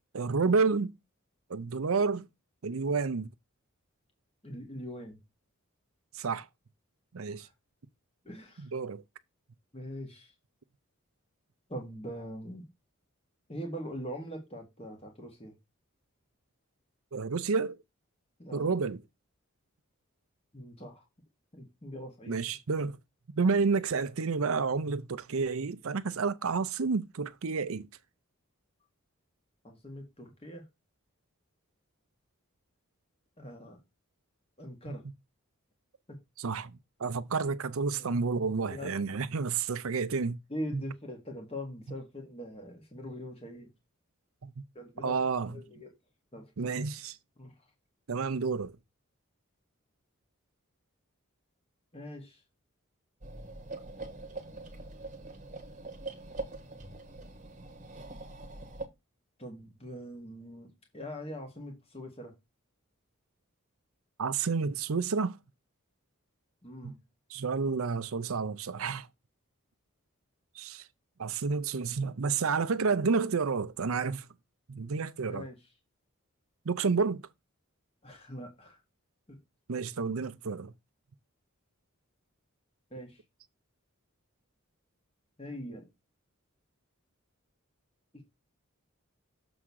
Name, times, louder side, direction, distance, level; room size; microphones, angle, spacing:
voice 1, 0.1-0.9 1.5-2.2 2.6-3.3 6.1-6.5 7.1-7.5 8.7-9.0 17.1-17.8 18.5-19.0 22.3-23.0 23.4-27.9 34.9-35.0 36.4-40.4 40.7-40.8 44.4-44.5 45.0-45.6 46.6-47.2 48.1-48.7 64.2-65.4 66.8-66.9 67.3-69.1 70.6-70.8 71.2-74.3 74.7-75.5 76.7-77.2 79.7-80.7, right 4 dB, 70° right, 0.6 m, -30 dB
voice 2, 4.4-5.2 7.3-7.5 8.2-8.7 9.7-10.3 11.7-12.7 13.5-15.5 18.4-18.7 20.5-21.1 21.5-22.3 29.6-30.7 33.4-33.8 34.6-35.0 36.1-36.2 38.0-38.2 38.7-38.9 40.5-43.7 44.7-45.2 45.5-45.9 46.3-46.8 47.4-47.5 51.9-52.4 59.4-62.3 66.6-67.0 75.2-75.6 78.0-78.8 79.3-79.4 82.9-83.2 85.4-85.9 88.1-88.2, equal, 25° left, 1.9 m, -42 dB
sound 1, 53.2-58.9, right 2 dB, 35° right, 1.2 m, -43 dB
7.1 x 3.7 x 6.2 m
head